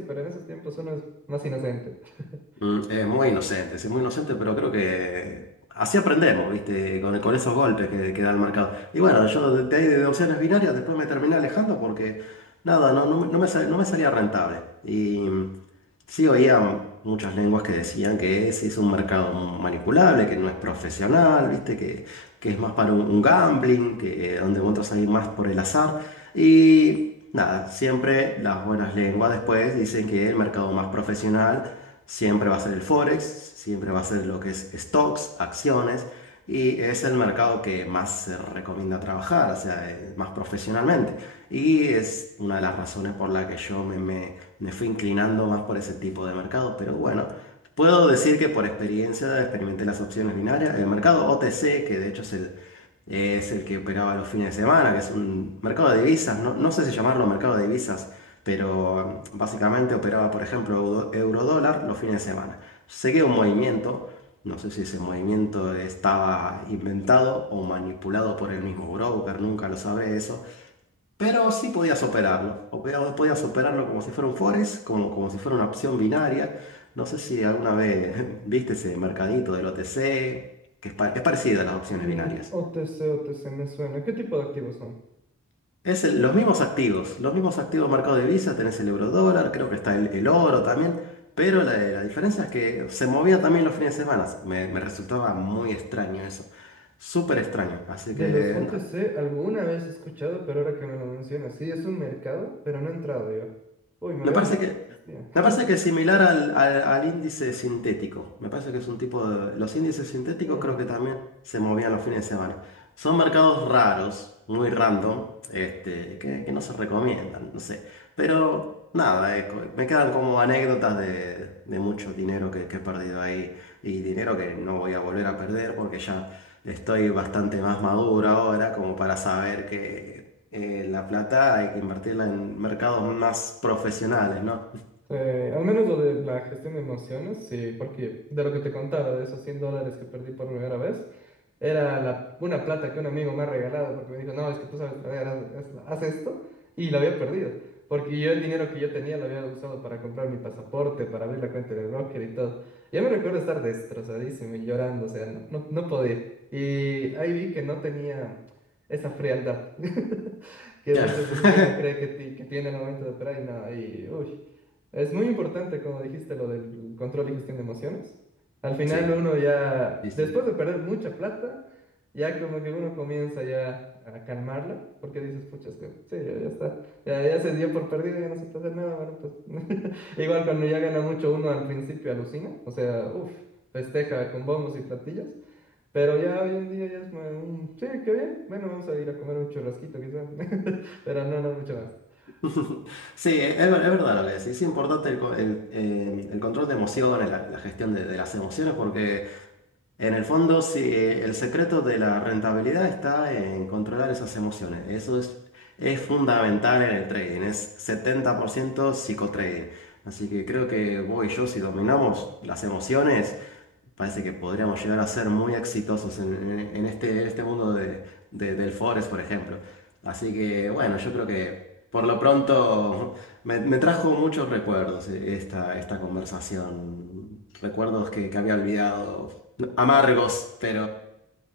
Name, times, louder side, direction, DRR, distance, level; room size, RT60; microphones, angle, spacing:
voice 1, 0.0-2.4 81.9-84.9 98.1-103.5 104.0-104.5 105.1-105.3 110.4-110.8 135.1-141.0 141.6-146.4 146.8-147.6 147.9-152.6 152.9-156.2 156.5-158.3 158.9-164.3 164.9-168.0 168.6-171.6 172.1-176.7 177.1-183.4 183.7-185.3 185.9-191.9, right 1 dB, 10° right, -1 dB, 2.2 m, -29 dB
voice 2, 2.6-5.4 5.7-15.5 16.1-27.0 27.3-31.7 32.1-44.3 44.6-47.3 47.8-52.5 53.1-58.0 58.5-64.0 64.4-70.5 71.2-80.4 80.8-82.3 85.8-91.0 91.4-96.7 97.0-98.7 104.2-104.7 105.3-111.2 111.5-112.6 113.0-118.6 118.9-126.2 126.6-130.2 130.5-134.6 160.9-161.7 168.9-169.0 170.2-170.3 192.4-199.4 200.0-205.3 205.8-213.5 214.0-218.0 218.3-219.6 220.0-221.6 221.9-227.3 227.6-229.3 229.6-230.9, left 2 dB, 60° left, 4 dB, 1.2 m, -24 dB
19.0 x 12.0 x 2.3 m, 0.83 s
head